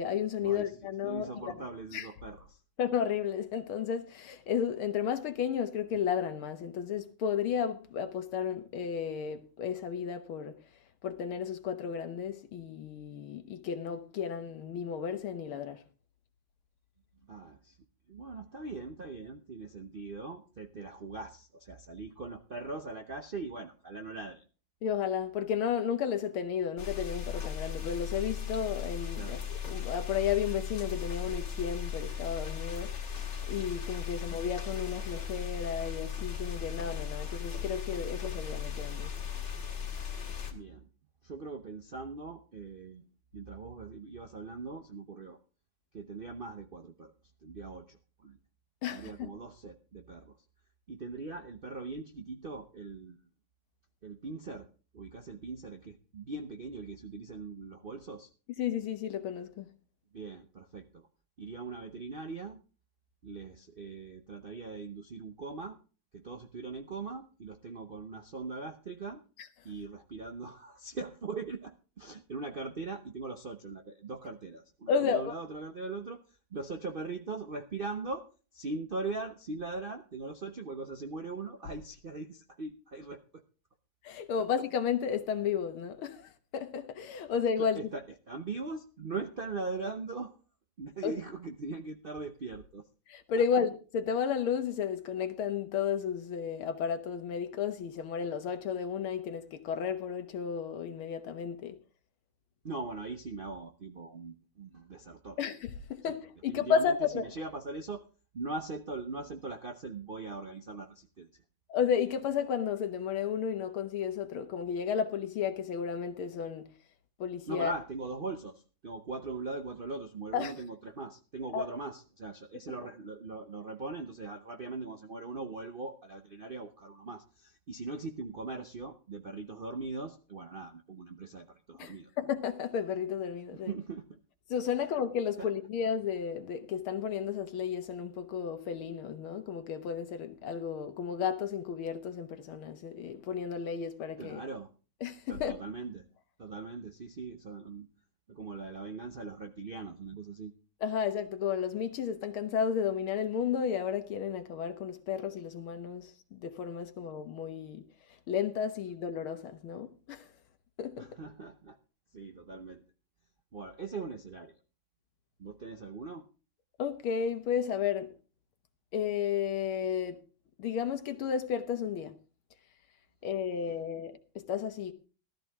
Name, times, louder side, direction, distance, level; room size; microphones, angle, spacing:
voice 1, 0.0-1.3 1.9-2.1 2.8-10.5 11.0-15.8 24.8-33.2 33.4-39.1 48.8-49.3 58.6-59.7 74.9-75.3 84.0-87.9 91.0-91.2 93.1-101.8 105.4-107.2 111.7-116.7 117.2-117.7 120.3-120.5 121.5-121.7 131.8-133.7 134.5-144.4 145.0-145.5 150.8-157.9 158.3-160.3 160.8-161.2 166.8-168.1 168.9-170.2 170.6-172.1 173.2-174.2 174.5-174.9, left 7 dB, 85° left, 2.0 m, -33 dB
voice 2, 1.0-2.6 17.3-17.8 18.1-24.4 29.1-29.4 40.5-40.9 41.2-43.0 43.3-45.4 45.9-47.1 47.4-48.4 48.9-50.4 50.9-53.2 54.0-54.7 54.9-58.3 60.1-61.1 61.4-62.6 63.2-65.8 66.1-69.2 69.6-78.3 78.5-83.4 87.6-90.3 90.8-92.9 102.6-105.4 106.1-106.2 106.5-108.0 108.3-111.3 117.5-132.1 133.5-134.2 135.4-135.5 144.2-144.7 145.3-146.0 146.4-147.9 148.3-150.5 161.0-161.8 162.1-162.8 163.5-164.5 165.4-166.2, right 3 dB, 80° right, 0.5 m, -41 dB
sound 1, 26.8-40.5, left 7 dB, 60° left, 2.6 m, -37 dB
14.0 x 13.0 x 3.6 m
omnidirectional pair, 2.3 m